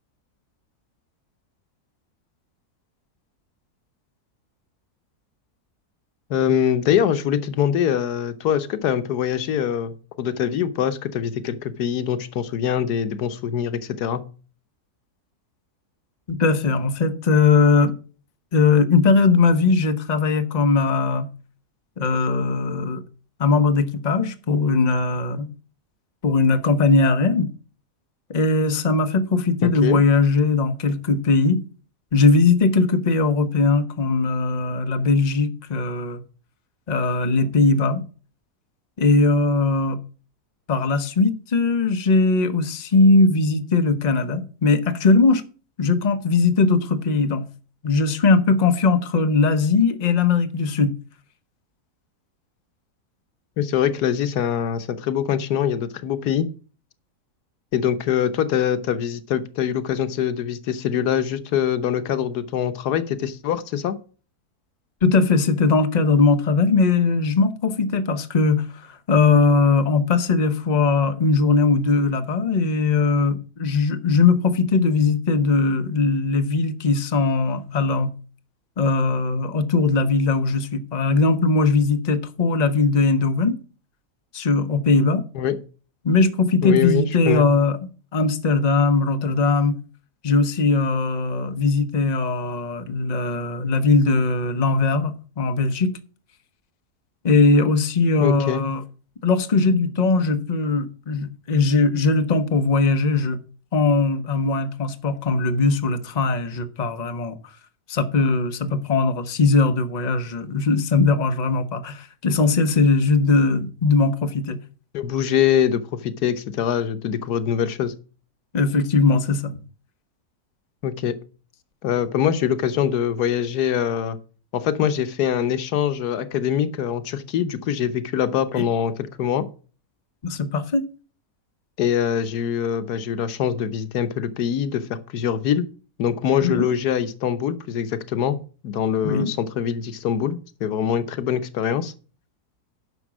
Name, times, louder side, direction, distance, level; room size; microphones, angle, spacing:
voice 1, 6.3-14.2 29.6-30.0 53.6-56.5 57.7-63.9 85.3-85.6 86.6-87.4 98.2-98.6 114.9-117.9 120.8-121.1 121.8-124.2 124.5-129.4 131.8-135.6 136.0-138.4 138.6-141.9, left 9 dB, 90° left, 1.4 m, -23 dB
voice 2, 16.3-17.9 18.5-21.3 22.0-23.0 23.4-25.5 26.2-27.5 28.3-31.6 32.1-36.2 36.9-38.0 39.0-40.0 40.7-45.4 45.8-47.4 47.8-50.9 65.0-78.1 78.8-83.6 84.3-85.2 86.0-87.8 88.1-89.8 90.2-95.9 97.2-98.8 99.2-103.4 103.7-107.4 107.9-114.6 118.5-119.6 128.5-128.7 130.2-130.8 136.4-136.6 139.0-139.3, left 3 dB, 35° left, 0.9 m, -19 dB
11.0 x 6.1 x 6.1 m
omnidirectional pair, 1.6 m